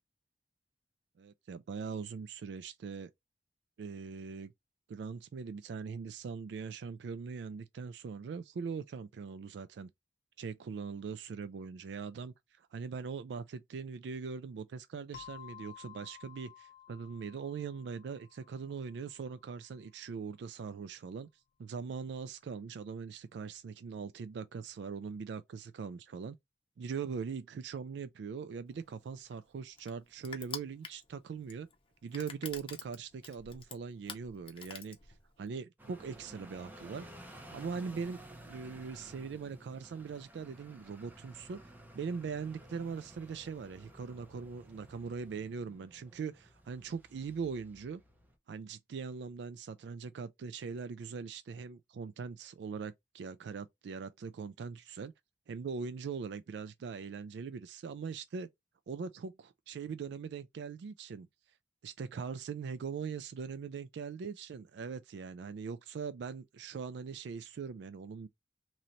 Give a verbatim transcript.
Evet ya, bayağı uzun bir süreçte e, Grant Mary bir tane Hindistan dünya şampiyonluğu yendikten sonra full o şampiyon oldu zaten şey kullanıldığı süre boyunca. Ya adam, hani ben o bahsettiğin videoyu gördüm. Botez kardeşler miydi yoksa başka bir kadın mıydı? Onun yanındaydı. İşte kadın oynuyor, sonra karşısına içiyor orada sarhoş falan. Zamanı az kalmış. Adamın işte karşısındakinin altı yedi dakikası var. Onun bir dakikası kalmış falan. Giriyor böyle iki üç hamle yapıyor. Ya bir de kafan sarhoş, çart şöyle böyle hiç takılmıyor. Gidiyor bir de orada karşıdaki adamı falan yeniyor böyle. Yani hani çok ekstra bir aklı var. Ama hani benim e, sevdiğim, hani Karsan birazcık daha dediğim gibi robotumsu. Benim beğendiklerim arasında bir de şey var ya, Hikaru Nakamura- Nakamura'yı beğeniyorum ben. Çünkü hani çok iyi bir oyuncu. Hani ciddi anlamda hani satranca kattığı şeyler güzel, işte hem content olarak ya karat, yarattığı content güzel. Hem de oyuncu olarak birazcık daha eğlenceli birisi. Ama işte o da çok şey bir döneme denk geldiği için, işte Carlsen'in hegemonyası dönemi denk geldiği için, evet yani hani yoksa ben şu an hani şey istiyorum yani onun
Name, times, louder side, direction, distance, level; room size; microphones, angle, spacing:
voice 1, 1.2-3.1 3.8-4.5 4.9-9.9 10.4-21.3 21.6-26.4 26.8-31.7 32.0-37.1 37.5-41.6 41.9-48.0 48.5-55.1 55.5-58.5 58.9-61.3 61.8-68.3, right 5 dB, 75° right, 0.3 m, -41 dB
sound 1, 15.1-19.5, left 10 dB, 50° left, 0.3 m, -54 dB
Crushing, 28.7-35.5, left 6 dB, 30° left, 0.7 m, -48 dB
sound 2, 35.8-48.4, right 1 dB, 10° right, 0.7 m, -54 dB
3.1 x 2.8 x 3.9 m
head